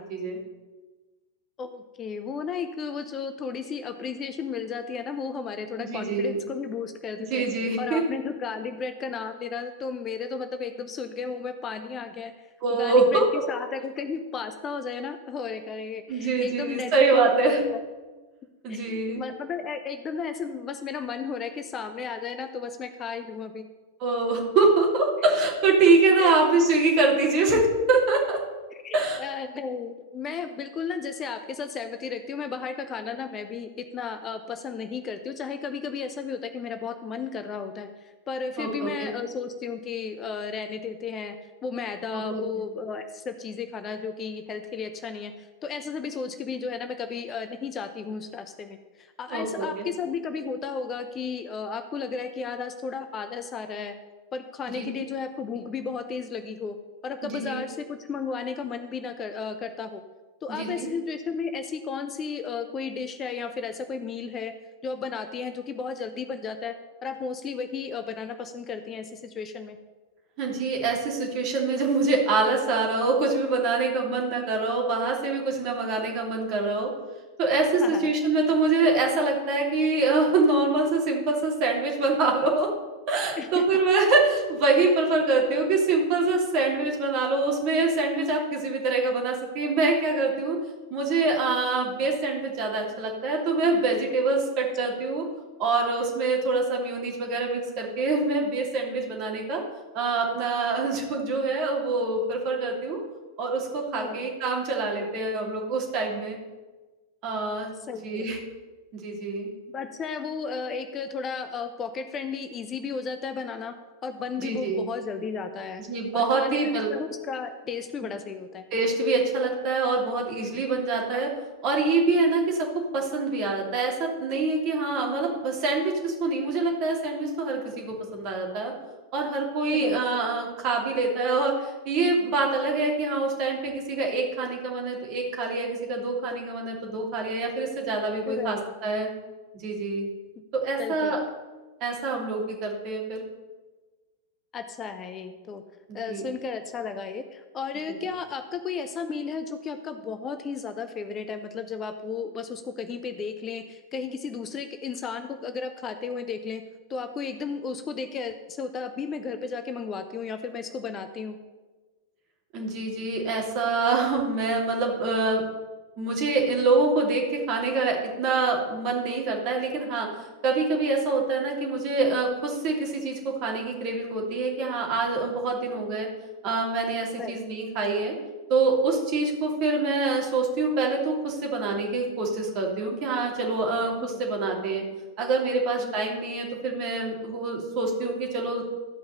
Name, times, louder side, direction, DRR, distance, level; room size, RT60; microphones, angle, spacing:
voice 1, 1.6-7.4 7.8-12.3 12.7-13.2 13.5-17.8 18.7-23.6 26.2-26.4 28.7-41.4 41.6-53.9 54.3-56.8 57.0-60.0 60.4-64.5 64.8-66.7 67.0-69.8 77.8-78.1 83.4-83.6 94.8-94.9 103.9-104.3 107.9-108.2 109.7-113.7 114.0-115.8 116.1-118.6 129.8-130.0 138.3-138.6 140.8-141.2 144.5-145.6 145.9-156.6 156.9-161.4 177.2-177.4 184.1-184.2 185.8-186.0, left 5 dB, 25° left, 8 dB, 0.8 m, -34 dB
voice 2, 5.8-6.4 7.3-8.0 12.6-13.2 16.1-17.6 18.6-19.2 24.0-28.4 28.9-29.2 38.6-39.1 42.1-42.4 49.3-49.9 54.8-54.9 57.2-57.6 60.5-60.9 70.4-76.9 77.4-82.7 83.1-90.6 90.9-95.2 95.6-99.6 99.9-103.0 103.4-106.4 107.2-107.7 108.0-108.4 109.0-109.5 114.4-114.8 115.9-116.9 118.7-121.3 121.6-128.7 129.1-139.1 139.6-140.1 140.5-141.2 141.8-143.2 145.9-146.3 148.0-148.1 162.5-165.4 166.0-170.1 170.4-176.1 176.4-178.1 178.5-184.8 185.2-188.7, right 3 dB, 40° right, 0 dB, 2.9 m, -25 dB
14.0 x 5.6 x 6.7 m, 1.2 s
figure-of-eight pair, 90°, 0 cm